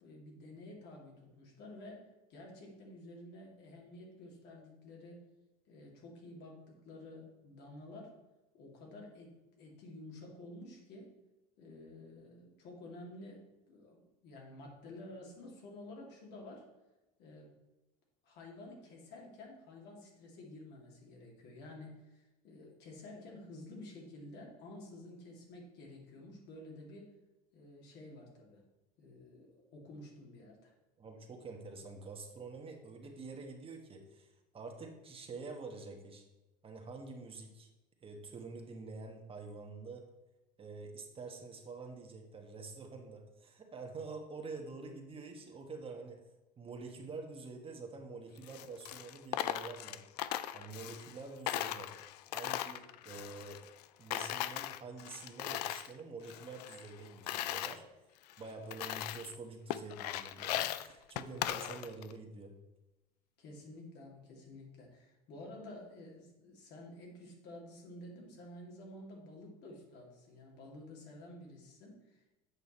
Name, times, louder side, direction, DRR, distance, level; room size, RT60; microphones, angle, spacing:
voice 1, 0.0-5.3 5.7-8.1 8.5-11.1 11.6-16.6 17.2-17.5 18.2-27.1 27.5-28.6 29.0-30.7 63.4-72.3, left 1 dB, 55° left, -1 dB, 2.4 m, -51 dB
voice 2, 31.0-36.2 36.6-37.7 38.0-40.0 40.6-46.2 46.6-50.0 50.5-51.9 52.3-53.6 54.0-57.8 58.4-62.5, right 3 dB, 25° right, 3 dB, 1.3 m, -47 dB
Coin (dropping), 48.4-51.2 51.5-53.8 54.1-55.9 56.2-57.8 58.3-58.4 58.7-59.3 59.7-62.1, left 13 dB, 85° left, 0.4 m, -38 dB
8.2 x 5.5 x 4.3 m, 1.1 s
hypercardioid pair, 95°, 20 cm